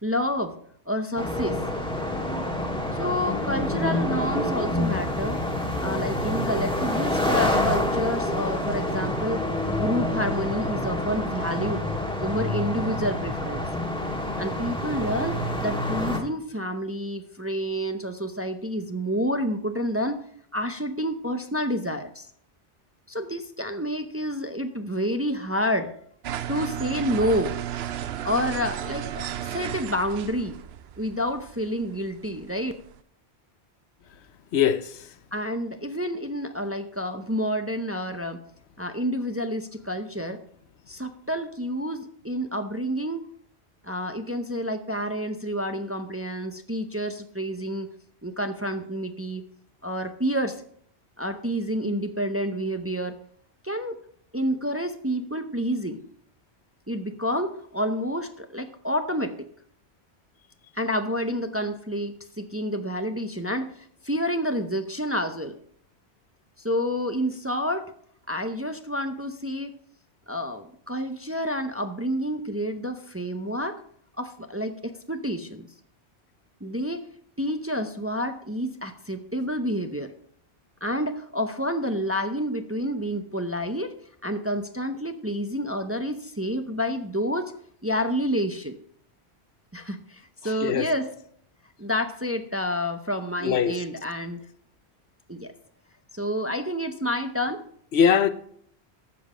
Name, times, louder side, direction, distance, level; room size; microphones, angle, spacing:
voice 1, 0.0-0.6 0.9-1.6 2.9-5.4 5.8-9.4 9.7-11.8 12.2-13.6 14.4-20.2 20.5-22.3 23.1-25.9 26.5-27.5 28.2-30.5 31.0-32.7 35.3-38.4 38.8-40.4 40.9-43.3 43.8-47.9 48.2-49.5 49.8-50.6 51.2-53.2 53.6-54.0 54.3-56.0 56.9-59.3 60.7-65.6 66.6-67.9 68.3-69.7 70.3-73.8 74.2-75.7 76.6-77.1 77.4-80.1 80.8-83.9 84.2-87.5 87.8-88.8 89.7-91.1 91.8-94.4 95.3-95.5 96.1-97.6, equal, 15° right, 0.6 m, -29 dB
sound 1, 1.2-16.2, left 1 dB, 5° left, 1.6 m, -27 dB
sound 2, 26.2-33.0, right 10 dB, 75° right, 0.8 m, -34 dB
voice 2, 34.5-34.9 90.6-90.9 93.4-93.7 97.9-98.3, left 8 dB, 80° left, 1.0 m, -21 dB
12.5 x 7.3 x 4.9 m
omnidirectional pair, 1.1 m